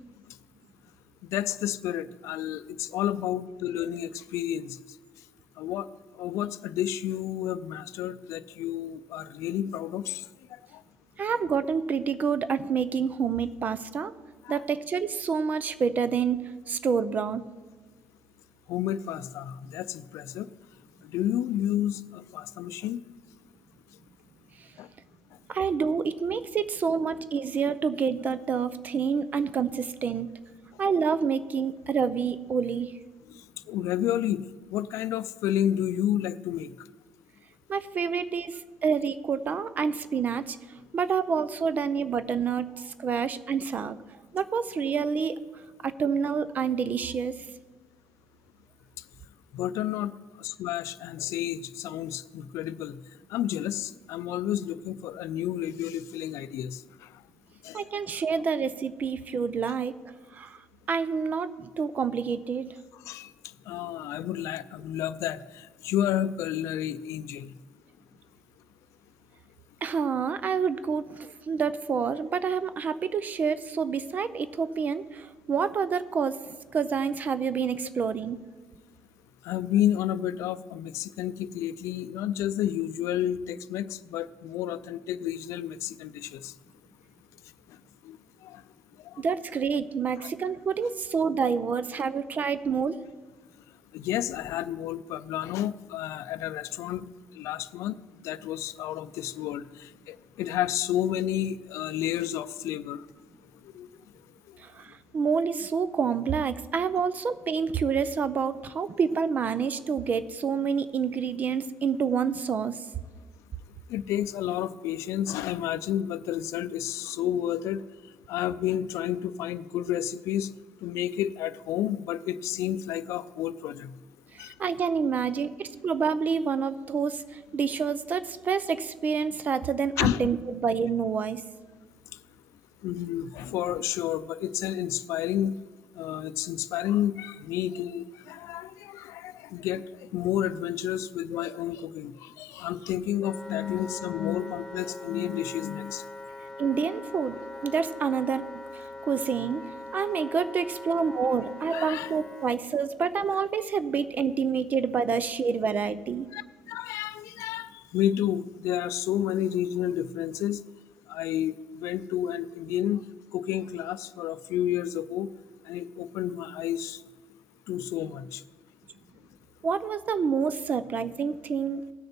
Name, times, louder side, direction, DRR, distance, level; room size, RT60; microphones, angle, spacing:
voice 1, 1.3-4.8 5.6-5.9 6.2-10.2 14.4-14.6 18.7-20.5 21.0-23.0 24.8-24.9 33.7-34.4 34.7-36.7 49.5-53.0 53.3-56.8 57.6-57.8 63.1-63.3 63.7-67.5 79.4-86.5 88.0-88.2 88.4-88.6 89.1-89.2 90.2-90.3 93.9-97.0 97.4-98.0 98.2-103.0 103.7-103.9 113.9-117.8 118.3-120.5 120.8-123.9 124.4-124.5 130.0-130.3 132.8-135.6 136.0-146.0 151.7-152.1 156.3-160.6 161.1-163.0 163.3-165.3 165.7-167.0 167.7-168.4, left 11 dB, 85° left, 15 dB, 0.4 m, -30 dB
voice 2, 11.2-14.1 14.5-17.4 25.5-30.3 30.8-32.9 37.7-40.6 40.9-44.0 44.3-45.4 45.8-47.5 57.7-59.9 60.3-60.6 60.9-62.7 69.8-76.4 76.7-78.4 89.2-93.0 104.6-112.9 124.3-131.4 146.6-148.5 148.7-149.6 149.9-156.3 169.6-171.8, right 6 dB, 35° right, 14 dB, 0.5 m, -28 dB
Wind instrument woodwind instrument, 143.2-152.5, left 1 dB, 15° left, 0.6 m, -42 dB
18.5 x 6.6 x 4.4 m, 1.3 s
cardioid pair, 155°, 5 cm